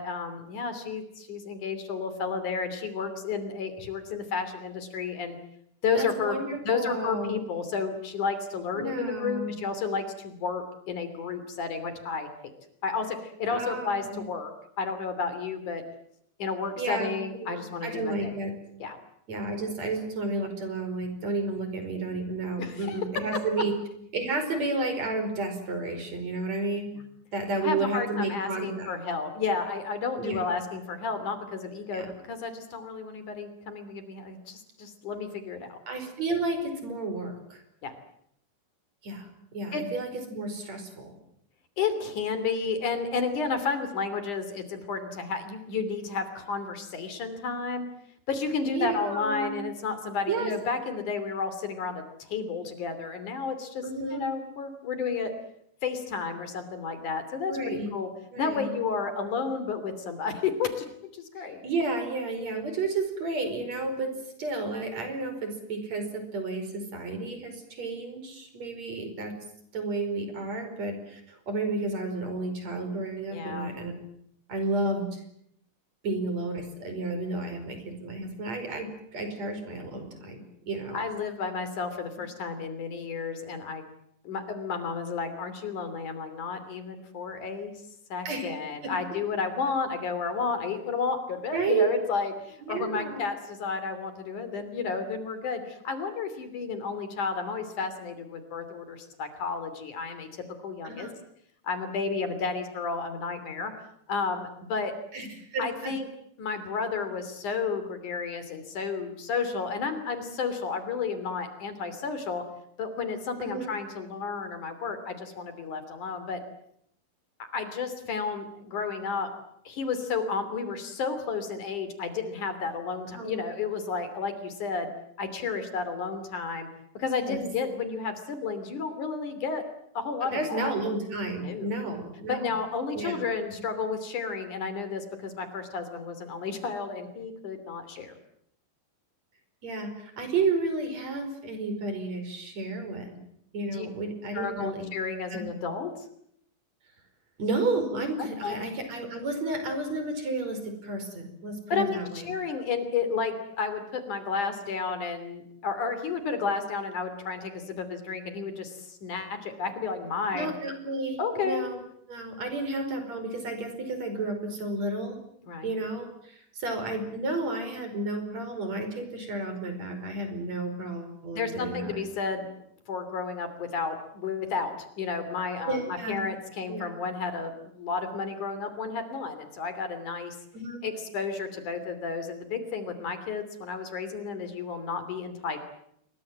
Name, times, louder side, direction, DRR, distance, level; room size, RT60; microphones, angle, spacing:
voice 1, 0.0-5.4 5.8-6.4 6.6-12.3 12.8-14.5 14.8-15.8 16.4-18.4 18.8-19.0 22.6-23.0 27.6-35.8 37.8-37.9 39.7-39.8 41.8-47.8 48.3-53.8 54.1-55.3 55.8-58.1 58.4-60.9 61.1-61.6 73.3-73.7 80.9-83.8 84.2-87.7 88.1-100.3 100.6-101.1 101.6-103.7 104.1-104.9 105.6-106.1 106.4-112.4 112.8-116.4 117.5-119.3 119.7-124.9 125.2-126.7 126.9-129.6 129.9-130.7 131.4-131.7 132.3-138.1 143.7-143.9 144.3-145.9 148.2-148.7 151.7-160.5 161.2-161.7 165.4-165.7 171.4-172.5 172.9-180.4 180.8-185.6, left 5 dB, 60° left, 10 dB, 4.3 m, -32 dB
voice 2, 6.0-7.4 8.8-9.6 13.5-14.2 16.8-17.1 17.4-18.5 19.3-23.7 24.1-26.9 27.3-28.9 30.2-30.4 31.9-32.1 35.9-37.6 39.0-41.1 48.7-49.6 50.3-50.5 53.8-54.3 57.5-57.9 58.3-58.7 61.4-64.1 64.4-69.3 69.7-73.9 74.5-75.2 76.0-81.0 88.2-88.9 91.5-91.9 92.7-93.2 100.8-101.1 105.1-105.9 113.4-113.7 123.1-123.3 127.2-127.4 130.2-132.5 132.9-133.2 139.6-143.2 143.5-144.9 145.3-145.4 147.4-152.3 160.3-161.8 162.1-165.2 165.6-172.0 175.7-176.2 176.7-176.9 180.5-180.8, right 2 dB, 50° right, 7 dB, 6.1 m, -32 dB
27.5 x 23.5 x 7.7 m, 0.71 s
omnidirectional pair, 4.0 m